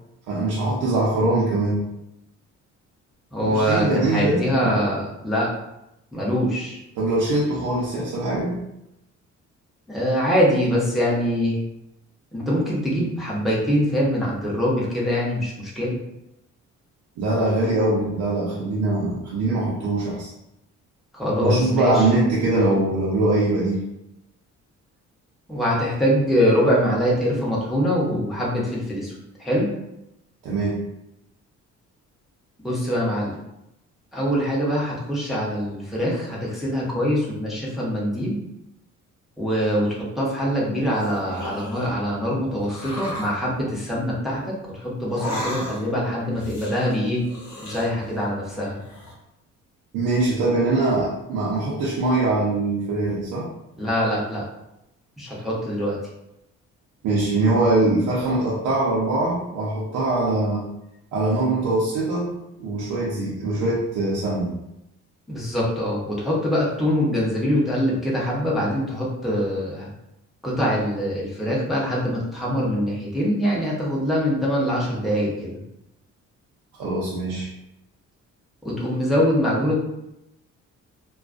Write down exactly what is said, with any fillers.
انا مش هحط زعفران كمان. طب هو مش هيبقى كان نيلة؟ هيديها. لا، ملوش. طب لو شلته خالص يحصل حاجة؟ آه عادي، بس يعني انت ممكن تجيب حبيتين فاهم من عند الراجل كده، يعني مش مشكلة. لا لا غالي قوي، لا لا خلينا خليني ما احطهوش احسن. خلاص واشوف بقى على ماشي. النت كده لو لو له اي بديل. وهتحتاج ربع معلقة قرفة مطحونة وحبة فلفل اسود حلو. تمام. بص بقى يا معلم، اول حاجة بقى هتخش على الفراخ، هتغسلها كويس وتنشفها بمنديل، و- وتحطها في حلة كبيرة على على نار على نار متوسطة مع حبة السمنة بتاعتك، وتحط بصلة كده تقلبها لحد ما تبقى دهبي ايه، وسايحة كده على نفسها. ماشي طيب، يعني انا ما ما احطش ميه على الفراخ دي صح؟ لا لا لا، مش هتحط دلوقتي. ماشي، يعني هو الفرخة متقطعة على أربعة وهحطها على على نار متوسطة وشوية زيت وشوية آه، سمنة. بالظبط اه، وتحط بقى الثوم والجنزبيل وتقلب كده حبة، بعدين تحط آه، قطع ال- الفراخ بقى لحد ما تتحمر من ناحيتين، يعني هتاخد لها من تمن ل عشر دقايق كده. خلاص ماشي. وتقوم مزود معجون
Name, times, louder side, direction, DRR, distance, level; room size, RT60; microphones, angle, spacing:
voice 1, 0.3-1.8 3.4-4.7 7.0-8.6 17.2-20.3 21.4-23.8 30.4-30.8 49.9-53.5 57.0-60.6 61.1-64.5 76.7-77.5, right 2 dB, 75° right, -6 dB, 0.6 m, -22 dB
voice 2, 3.3-5.5 6.1-6.8 9.9-11.6 12.3-16.0 21.1-22.0 25.5-29.1 29.4-29.7 32.6-33.4 34.1-38.4 39.4-47.2 47.6-48.8 53.8-54.4 55.2-56.0 65.3-69.9 70.4-75.6 78.6-79.8, equal, ahead, -6 dB, 0.7 m, -23 dB
sound 1, 40.8-42.0 42.6-43.4 45.0-46.0 46.3-48.2 48.6-49.1, left 1 dB, 70° left, 0.9 m, -35 dB
2.3 x 2.2 x 2.4 m, 0.87 s
cardioid pair, 90°, 30 cm